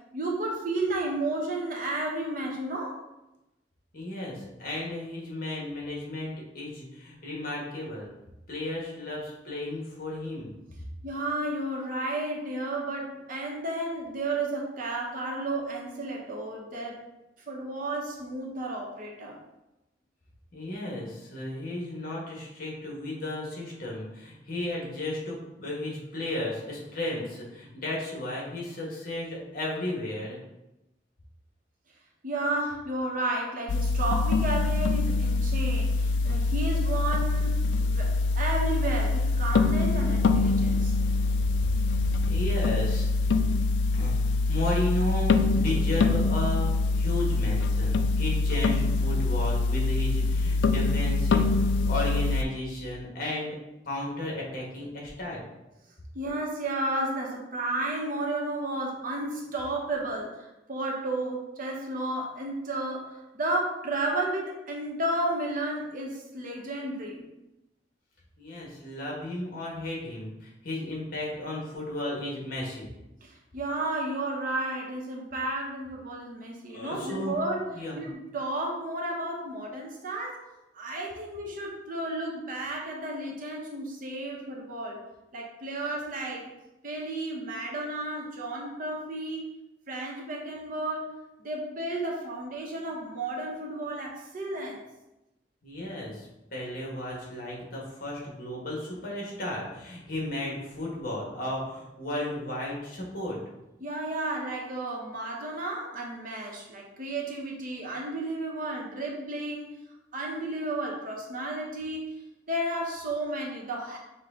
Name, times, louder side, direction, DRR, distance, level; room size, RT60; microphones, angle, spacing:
voice 1, 0.1-3.0 11.0-17.0 17.5-19.4 32.2-40.9 56.1-67.2 73.2-80.5 80.7-85.0 85.3-86.5 86.8-89.5 89.9-94.8 103.8-109.7 110.1-112.2 112.5-114.0, right 2 dB, 50° right, -1 dB, 0.9 m, -32 dB
voice 2, 3.9-8.1 8.5-10.5 20.5-30.4 41.9-42.0 42.2-43.1 43.9-44.1 44.5-53.6 53.8-55.4 68.4-72.9 76.7-77.4 77.7-78.0 95.6-103.4, left 1 dB, 55° left, -3 dB, 1.4 m, -34 dB
sound 1, 33.7-52.4, left 3 dB, 80° left, 0.3 m, -24 dB
6.0 x 2.3 x 3.6 m, 0.94 s
head